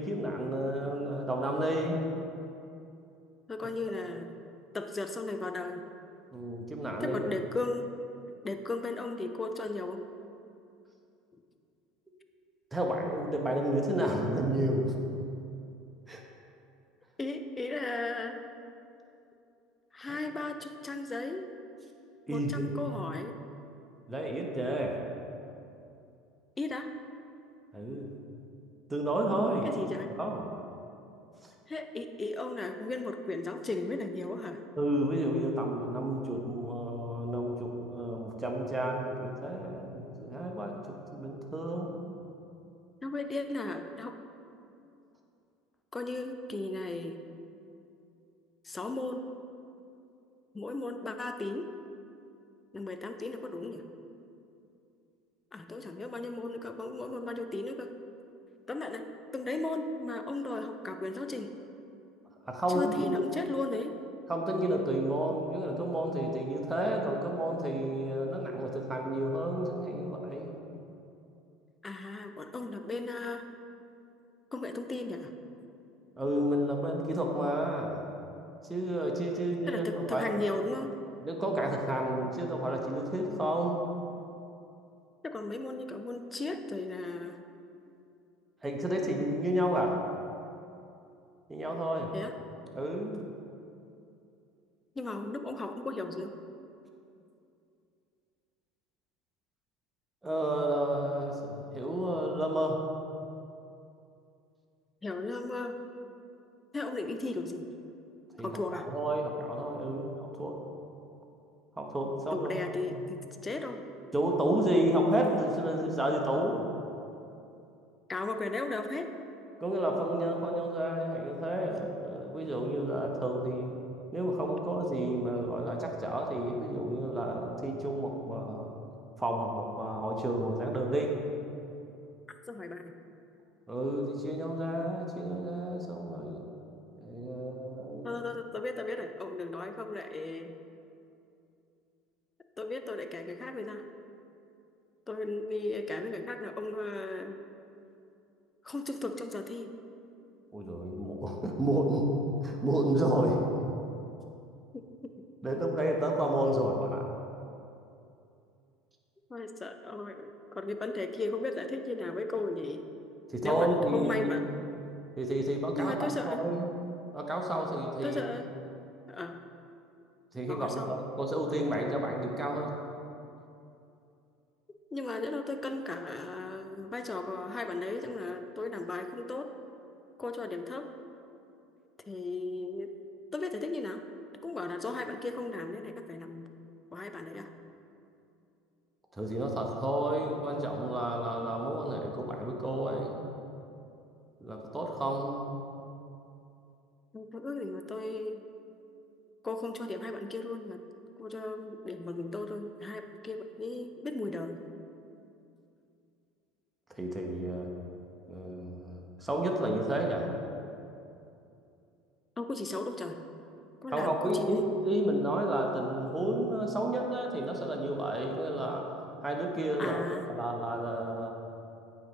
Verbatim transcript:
khiếu nạn đầu năm đi. Thôi coi như là tập dượt sau này vào đời. Ừ, kiếm nạn. Thế còn đề cương, đề cương bên ông thì cô cho nhiều không? Theo bạn, thì bạn nghĩ thế nào là nhiều? Ý, ý là hai ba chục trang giấy, một trăm câu hỏi. Đấy ít chứ. Ít á? Ừ, tương đối thôi. Cái gì vậy? Không. Thế ý, ý ông là nguyên một quyển giáo trình mới là nhiều hả? Ừ, ví dụ như tầm năm chục, năm chục, một trăm trang, thế hai ba chục thì bình thường. Nó mới điên là học, coi như kỳ này sáu môn, mỗi môn ba tín, là mười tám tín là có đúng nhỉ? À tôi chẳng nhớ bao nhiêu môn nữa cơ, mỗi môn bao nhiêu tín nữa cơ. Tóm lại là từng đấy môn mà ông đòi học cả quyển giáo trình. À không, chưa thi nó cũng chết luôn đấy. Không, tất nhiên là tùy môn, nếu là có môn thì, thì như thế, còn có môn thì nó nặng về thực hành nhiều hơn, chẳng hạn như vậy. À, bọn ông là bên uh, công nghệ thông tin nhỉ? Ừ, mình là bên kỹ thuật mà. Chứ chứ chứ tức là thực, thực hành nhiều đúng không? Nếu có cả thực hành chứ không phải là chỉ lý thuyết không. Thế còn mấy môn như cả môn triết rồi là thì thế đấy thì như nhau à? Như nhau thôi. Thế á? Ừ. Nhưng mà lúc ông học không có hiểu gì không? Ờ, hiểu lơ mơ. Hiểu lơ mơ. Thế ông định đi thi kiểu gì? Thì học thuộc à? Thôi, học đạo thôi, ừ, học thuộc. Học thuộc xong. Tủ đè thì, thì chết không? Chủ tủ gì học hết, sợ gì tủ. Cả một quyển đều học hết. Có nghĩa là phân nhân, phân nhân ra như thế. Ví dụ như là thường thì nếu mà không có gì mà gọi là trắc trở thì ví dụ như là thi chung một phòng hoặc một hội trường, một giảng đường đi. Xong hỏi bạn. Ừ, thì chia nhau ra, chia nhau ra, xong rồi. Thôi, thôi, thôi, tôi biết, tôi biết rồi. Ông đừng nói không lại. Tôi biết tôi lại kể người khác với ra. Tôi đi kể với người khác là ông không trung thực trong giờ thi. Ôi trời, muộn, muộn rồi. Đến lúc đấy tớ qua môn rồi bạn ạ. Ôi trời ơi, còn cái vấn đề kia không biết giải thích như nào với cô nhỉ? Thì nếu thôi, thì, không may mà. Thì thì thì báo cáo. Tôi sợ. Báo cáo sau thì thì. Tôi sợ. À. Thì hy vọng cô sẽ ưu tiên bạn cho bạn điểm cao hơn. Nhưng mà nếu tôi cân cả vai trò của hai bạn đấy, chẳng là tôi làm bài không tốt, cô cho điểm thấp, thì tôi biết giải thích như nào. Cũng bảo là do hai bạn kia không làm nên này các phải làm của hai bạn đấy à? Thường thì nó thật thôi, quan trọng là là là mối quan hệ của bạn với cô ấy là tốt không? Tôi ước gì mà tôi cô không cho điểm hai bạn kia luôn, mà cô cho điểm một mình tôi thôi, hai bạn kia vẫn đi biết mùi đời. Thì thì uh, xấu nhất là như thế nhỉ? Ông có chỉ xấu đâu trời. Có không không, ý, ý, ý mình nói là tình huống xấu nhất ấy, thì nó sẽ là như vậy, nghĩa là hai đứa kia à. là, là, là, là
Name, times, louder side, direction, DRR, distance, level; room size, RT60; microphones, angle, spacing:
voice 1, 0.0-2.0 6.3-7.2 12.7-15.0 16.1-16.2 20.1-20.2 22.3-22.7 24.1-25.0 27.7-28.1 28.9-29.7 30.2-30.4 34.8-42.0 62.5-63.2 64.3-70.6 76.2-78.0 78.6-80.4 81.2-83.8 88.6-90.0 91.5-92.1 92.7-93.1 100.2-102.8 108.4-110.6 111.8-112.5 112.9-113.0 114.1-116.7 119.6-123.8 124.1-128.7 129.2-131.2 133.7-136.4 137.0-138.1 150.5-152.1 152.4-153.5 155.4-157.0 163.3-164.4 165.2-166.7 167.1-168.2 170.3-172.8 189.1-193.2 194.4-195.5 207.0-207.7 208.3-210.3 213.9-218.8 219.2-221.3, right 1 dB, 10° right, 1 dB, 0.8 m, -31 dB
voice 2, 3.5-4.4 4.7-5.8 7.0-7.9 8.4-10.0 17.2-18.4 19.9-21.5 22.3-23.4 26.6-26.9 29.6-30.1 31.7-34.6 43.0-44.2 45.9-47.2 48.6-49.3 50.5-51.7 52.7-53.8 55.5-57.9 58.7-61.5 62.7-64.0 71.8-73.5 74.5-75.3 79.7-80.9 85.2-87.4 92.1-92.4 95.0-96.3 105.0-105.8 106.7-107.7 108.4-108.9 112.3-113.8 118.1-119.1 132.5-132.9 138.0-140.6 142.6-143.8 145.1-147.4 148.6-149.7 154.7-155.1 159.3-162.8 163.4-164.4 165.8-166.5 168.0-168.5 169.1-169.4 170.5-170.9 174.9-179.5 180.2-180.9 182.1-182.9 183.3-184.0 184.4-186.5 186.9-187.5 197.1-198.4 199.4-200.8 201.2-204.6 212.4-213.2 213.8-214.6 219.8-220.3, left 2 dB, 15° left, 7 dB, 0.5 m, -36 dB
8.9 x 5.1 x 3.1 m, 2.6 s
supercardioid pair, 115°, 0 cm